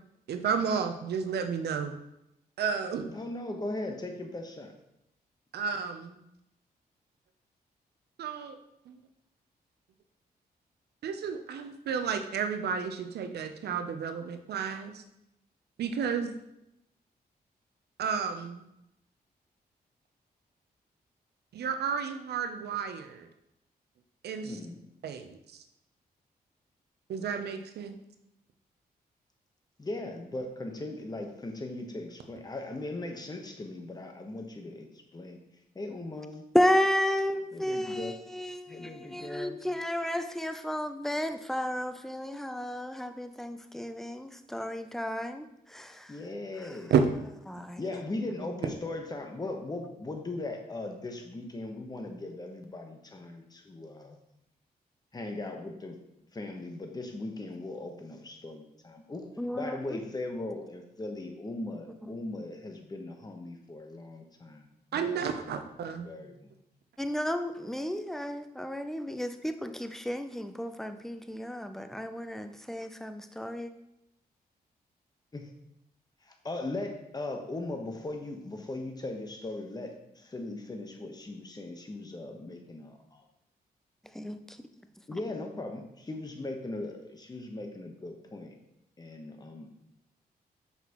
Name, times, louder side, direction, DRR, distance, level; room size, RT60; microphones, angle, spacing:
voice 1, 0.3-2.0 2.6-3.1 5.5-6.2 8.2-8.6 8.9-9.0 11.0-15.0 15.8-16.3 18.0-18.7 21.5-23.3 24.2-24.6 25.0-25.6 27.1-28.0 46.9-47.1 64.9-66.1, right 6 dB, 80° right, 7 dB, 0.6 m, -31 dB
voice 2, 3.1-4.7 24.4-24.8 29.8-35.4 35.7-36.4 37.5-38.2 38.7-39.6 46.1-46.9 47.8-54.2 55.1-56.0 56.3-59.3 59.5-65.5 66.0-66.5 75.3-75.5 76.2-83.2 85.1-88.5 89.0-89.7, left 2 dB, 25° left, 3 dB, 1.0 m, -39 dB
voice 3, 36.5-46.1 47.5-47.8 48.4-48.5 59.4-60.0 67.0-73.7 84.1-84.6, left 1 dB, ahead, 8 dB, 0.5 m, -32 dB
5.9 x 5.5 x 3.0 m, 0.83 s
cardioid pair, 70°, 17 cm